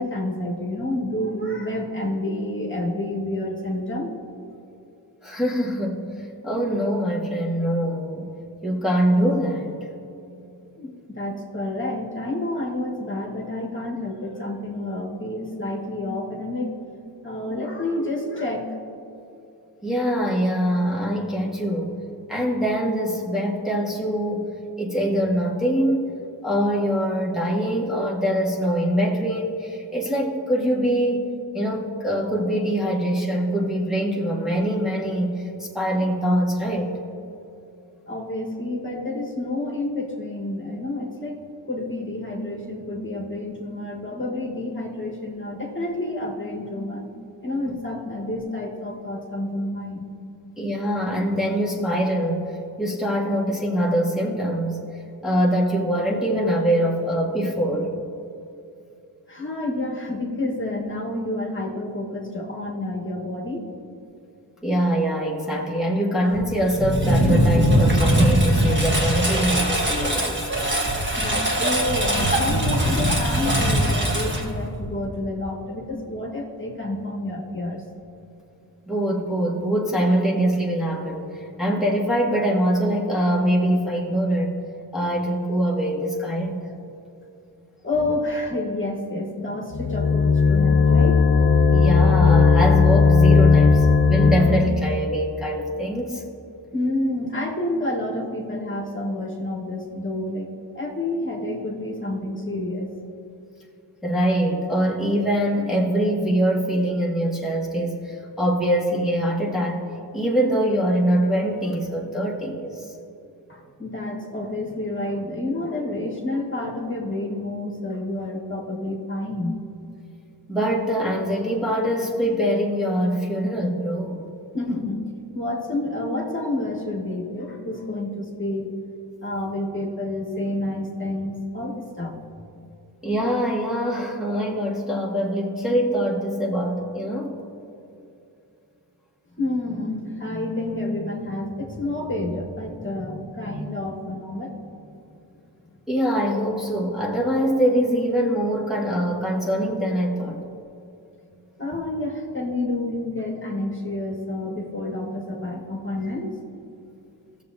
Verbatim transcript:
anxiety, you know, do you WebMD every weird symptom? Oh no, my friend, no. You can't do that. That's correct. I know, I know it's bad, but I can't help it. Something uh, feels slightly off, and I'm like, uh, let me just check. Yeah, yeah, I get you. And then this web tells you it's either nothing or you're dying or there is no in between. It's like, could you be, you know, uh, could be dehydration, could be brain tumor, many, many spiraling thoughts, right? Obviously, but there is no in between. You know, it's like could be dehydration, could be a brain tumor, probably dehydration, uh, definitely a brain tumor. You know, some uh, these types of thoughts come to my mind. Yeah, and then you spiral. You start noticing other symptoms uh, that you weren't even aware of uh, before. Ah, yeah, because uh, now you are hyper focused on uh, your body. Yeah, yeah, exactly. And you convince yourself to advertise for something which is a positive. That's true. And sometimes the panic is uh, too scared to go to the doctor because what if they confirm your fears? Both, both, both simultaneously will happen. I'm terrified, but I'm also like, uh, maybe if I ignore it, uh, it will go away. This kind. Oh, yes, yes, the ostrich approach to health, right? Yeah, has worked zero times. Will definitely try again, kind of things. Hmm, I think a lot of people have some version of this, though. Like every headache could be something serious. Right, or even every weird feeling in your chest is obviously a heart attack, even though you are in your twenties or thirties. That's obviously right. You know, the rational part of your brain knows uh, you are probably fine. But the anxiety part is preparing your funeral, bro. what song? Uh, what song uh, should they play? Who's going to speak? Uh, will people say nice things? All this stuff. Yeah, yeah, oh my god, stop. I've literally thought this about, you know? Hmm. I think everyone has. It's morbid, but uh, kind of normal. Yeah, I hope so. Otherwise, there is even more con- uh, concerning than I thought. Uh, yeah. Tell me, do you get anxious uh, before doctor's appoint- appointments?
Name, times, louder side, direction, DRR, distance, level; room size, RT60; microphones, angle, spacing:
voice 1, 0.0-4.1 10.8-16.7 17.2-18.7 38.1-41.4 41.7-47.1 47.4-50.1 59.3-63.6 71.1-77.8 87.8-91.2 96.7-100.5 100.7-102.9 113.5-119.6 124.5-125.0 125.3-128.7 129.2-132.2 139.4-144.9 151.6-156.3, left 1 dB, 30° left, -2 dB, 1.4 m, -29 dB
voice 2, 5.2-8.3 8.6-9.7 19.8-21.9 22.3-24.5 24.8-26.1 26.4-36.9 50.6-52.4 52.8-54.8 55.2-58.0 64.6-70.4 78.9-84.5 84.9-86.7 91.7-96.2 104.0-109.8 110.1-112.9 120.5-124.3 133.0-137.3 145.9-150.4, equal, ahead, -4 dB, 1.4 m, -23 dB
Engine, 66.3-75.1, equal, 25° right, 1.6 m, -21 dB
sound 1, 89.7-94.9, left 5 dB, 75° left, 0.8 m, -16 dB
16.0 x 7.1 x 2.7 m, 2.8 s
wide cardioid pair, 70°, 42 cm